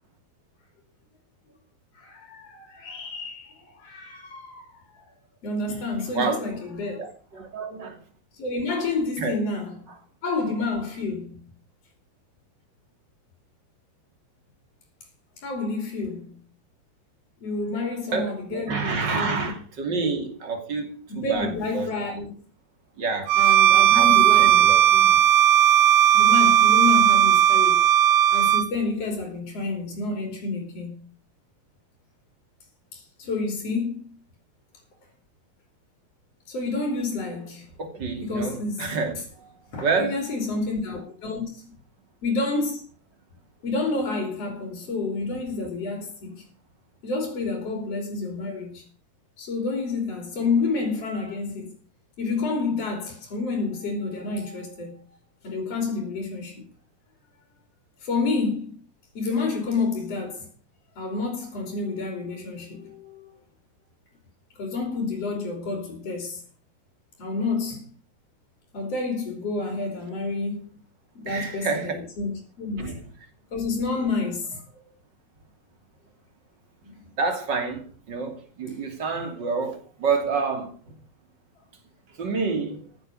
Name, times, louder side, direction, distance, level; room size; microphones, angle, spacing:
voice 1, 1.9-5.0 5.4-7.0 7.3-7.5 8.3-9.8 10.2-11.4 15.4-16.3 17.4-19.5 21.1-22.3 23.4-25.1 26.1-27.8 28.3-31.1 32.9-34.1 36.5-37.7 38.2-39.0 39.7-41.7 42.2-42.8 43.6-46.4 47.0-48.8 49.4-51.7 52.2-55.0 55.4-56.6 58.0-58.8 59.2-60.5 61.0-63.3 64.6-66.4 67.2-67.8 68.7-70.7 71.2-73.0 73.5-74.6 76.8-77.0, left 3 dB, 40° left, 4.0 m, -29 dB
voice 2, 7.0-8.0 9.2-9.4 18.1-22.2 23.0-23.3 23.9-24.8 37.8-40.2 71.3-72.0 72.8-73.1 77.2-81.0 82.1-82.9, right 4 dB, 30° right, 2.7 m, -29 dB
Bowed string instrument, 23.3-28.7, right 11 dB, 80° right, 2.9 m, -17 dB
15.0 x 8.9 x 6.9 m
omnidirectional pair, 4.6 m